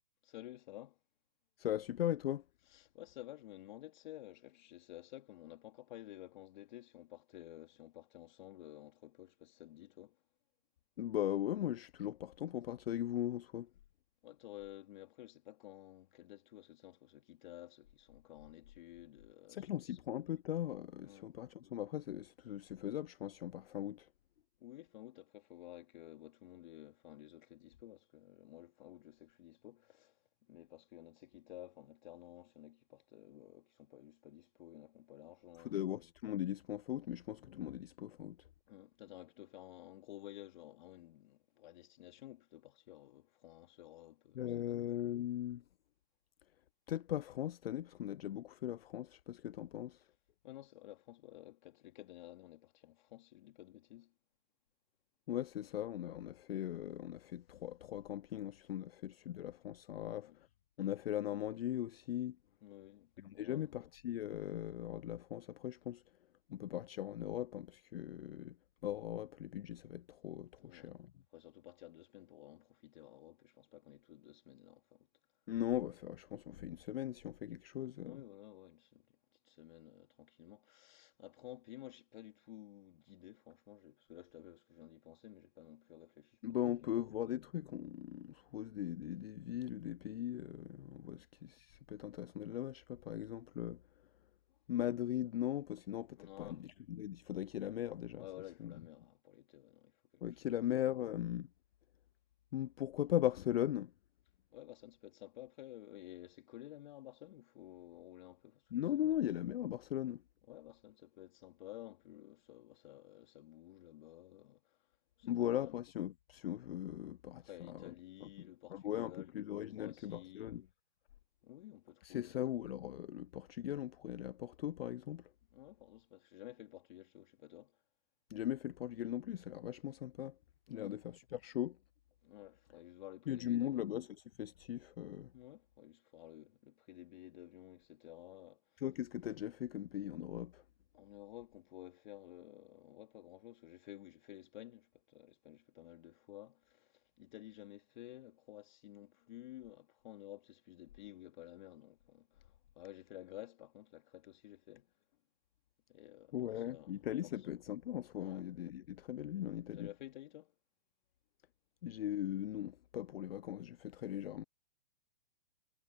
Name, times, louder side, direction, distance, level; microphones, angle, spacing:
voice 1, 0.2-1.0 2.7-10.2 14.2-19.7 21.1-21.3 24.6-30.2 30.4-35.8 38.7-44.8 50.4-54.1 55.6-55.7 60.0-60.4 62.6-63.7 70.6-71.0 71.3-75.1 78.0-79.1 79.4-86.4 86.8-87.0 91.1-91.3 96.2-96.6 98.2-100.6 104.5-108.8 110.5-114.8 115.2-115.8 117.4-119.3 119.8-120.5 121.4-122.4 125.5-127.8 130.7-131.0 132.2-133.9 135.3-138.8 140.9-154.9 155.9-157.3 158.2-158.4 159.8-160.5, left 15 dB, 50° left, 3.1 m, -54 dB
voice 2, 1.6-2.4 11.0-13.7 19.5-24.1 35.6-38.4 44.3-45.6 46.9-50.1 55.3-60.3 60.8-62.4 63.2-66.0 66.5-68.6 68.8-71.1 75.5-78.2 86.4-93.8 94.7-98.2 98.6-98.7 100.2-101.5 102.5-103.9 108.7-110.2 115.2-117.9 118.2-120.7 122.0-125.3 128.3-130.4 130.7-131.8 133.3-134.1 134.4-135.3 138.8-140.6 156.3-159.9 161.8-164.4, left 12 dB, 70° left, 0.5 m, -39 dB
hypercardioid pair, 140°, 31 cm